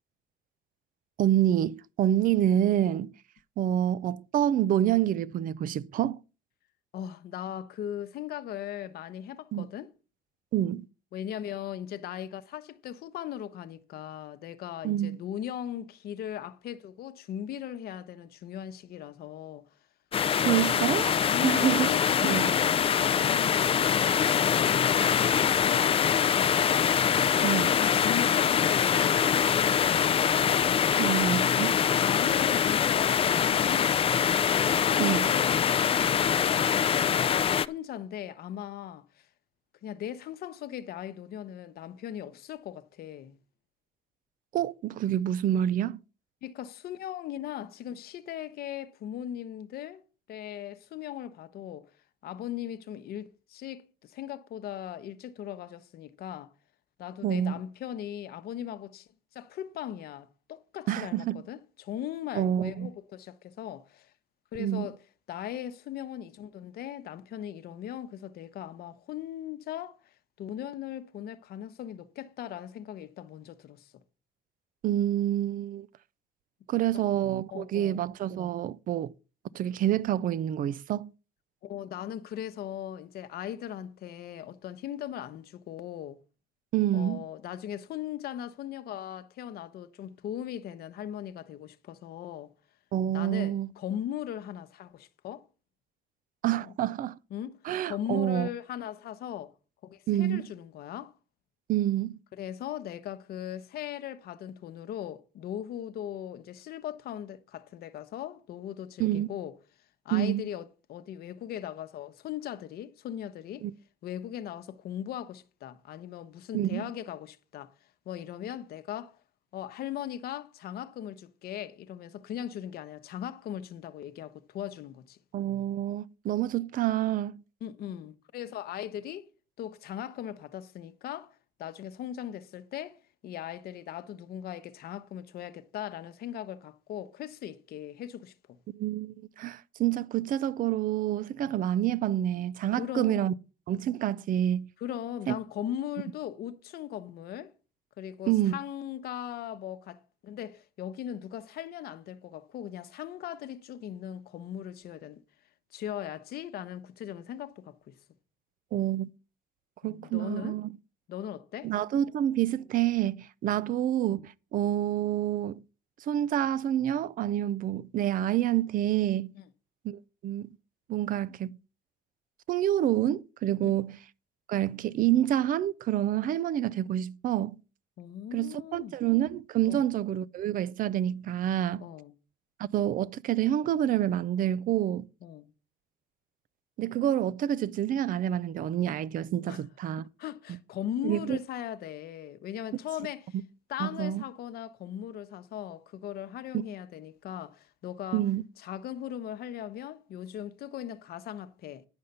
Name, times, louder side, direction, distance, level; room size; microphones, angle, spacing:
voice 1, 1.2-3.1 3.6-6.2 9.5-9.7 10.5-10.9 14.8-15.2 20.2-21.1 21.4-21.9 22.2-22.5 27.4-27.7 31.0-31.8 35.0-35.3 44.5-46.0 57.2-57.6 60.9-61.4 62.4-62.9 64.6-64.9 74.8-75.9 76.7-79.1 79.5-81.1 86.7-87.2 92.9-93.7 96.4-97.2 97.7-98.5 100.1-100.5 101.7-102.2 109.0-109.3 110.1-110.4 113.6-113.7 116.5-116.8 125.3-127.3 138.7-143.3 143.7-144.7 145.3-145.4 148.3-148.5 158.7-159.1 159.8-160.7 161.6-165.6 166.1-169.3 169.8-170.5 170.9-171.5 172.5-174.0 174.5-177.6 178.3-181.9 182.6-185.1 186.8-190.0 191.0-191.4 193.8-194.2 196.5-196.6 198.1-198.4, right 11 dB, 55° right, 0.5 m, -27 dB
voice 2, 6.9-9.9 11.1-19.7 20.4-20.7 21.3-26.7 27.4-30.5 31.9-34.0 34.8-39.3 39.8-43.4 46.4-50.0 50.3-51.9 52.2-56.5 57.0-64.1 64.5-65.0 65.3-73.9 76.9-77.1 77.5-78.0 81.6-86.2 86.9-92.5 93.1-95.4 96.6-96.7 97.3-97.6 97.8-99.5 99.8-101.1 102.3-109.6 110.0-113.7 114.0-117.7 118.1-119.2 119.5-125.2 127.6-129.3 129.6-133.0 133.2-138.6 142.8-143.3 144.8-147.5 148.0-155.2 155.7-158.0 159.8-160.6 161.1-161.7 163.6-163.7 169.3-169.4 173.6-173.8 178.0-179.0 179.6-179.9 181.8-182.1 185.2-185.5 189.5-189.6 190.0-193.3 193.7-198.2 198.6-201.8, left 11 dB, 65° left, 1.0 m, -39 dB
sound 1, 20.1-37.7, left 8 dB, 35° left, 0.4 m, -24 dB
10.5 x 5.6 x 6.6 m
cardioid pair, 110°, 17 cm